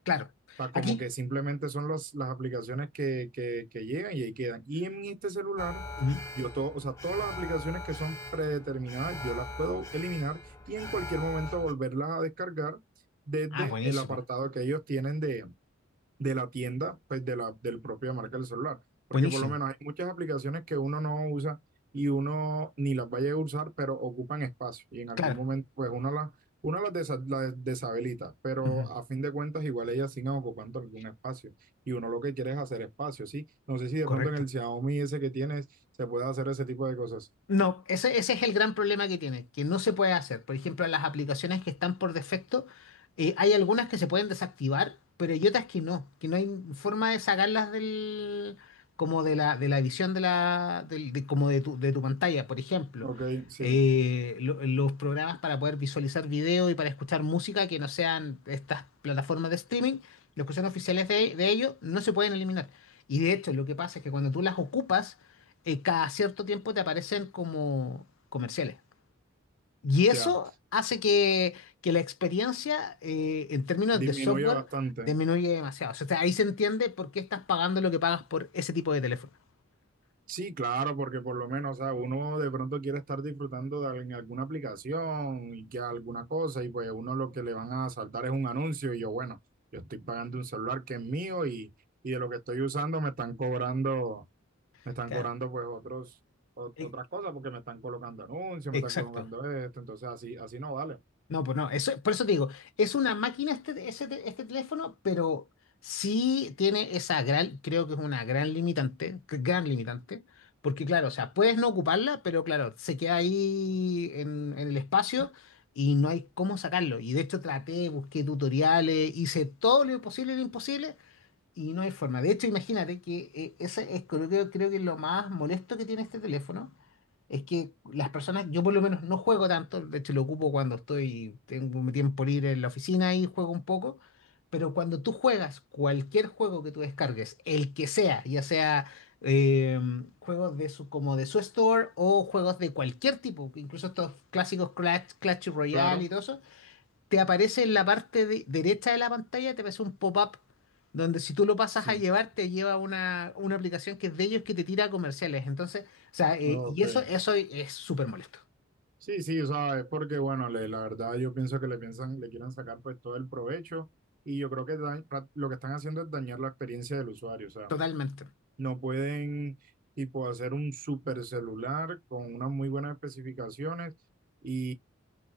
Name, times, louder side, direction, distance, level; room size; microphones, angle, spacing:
voice 1, 0.6-5.8 6.4-12.8 13.3-15.5 16.2-18.8 19.1-21.6 21.9-26.3 26.6-31.5 31.9-35.6 36.0-37.3 53.0-53.8 70.1-70.3 73.9-75.1 80.3-89.4 89.7-91.7 92.0-94.3 94.9-96.1 96.6-101.0 145.7-146.0 151.9-152.0 156.5-157.0 159.0-163.8 164.3-167.8 168.6-169.5 170.0-173.9 174.4-174.7, right 3 dB, 45° right, 0.6 m, -33 dB
Alarm, 5.6-11.7, left 2 dB, 15° left, 0.4 m, -41 dB
voice 2, 13.5-14.0 19.1-19.6 25.2-25.4 28.6-28.9 34.1-34.3 37.5-48.5 49.0-53.1 53.6-62.7 63.1-65.1 65.7-68.0 68.3-68.8 69.8-74.6 75.1-79.3 95.1-95.3 96.8-96.9 98.7-99.2 101.3-105.4 105.8-110.2 110.6-115.3 115.8-120.9 121.6-126.7 127.3-134.0 134.5-146.7 147.1-150.4 150.9-155.9 156.1-158.3 167.7-168.3, left 5 dB, 75° left, 0.5 m, -28 dB
3.1 x 2.9 x 2.6 m
head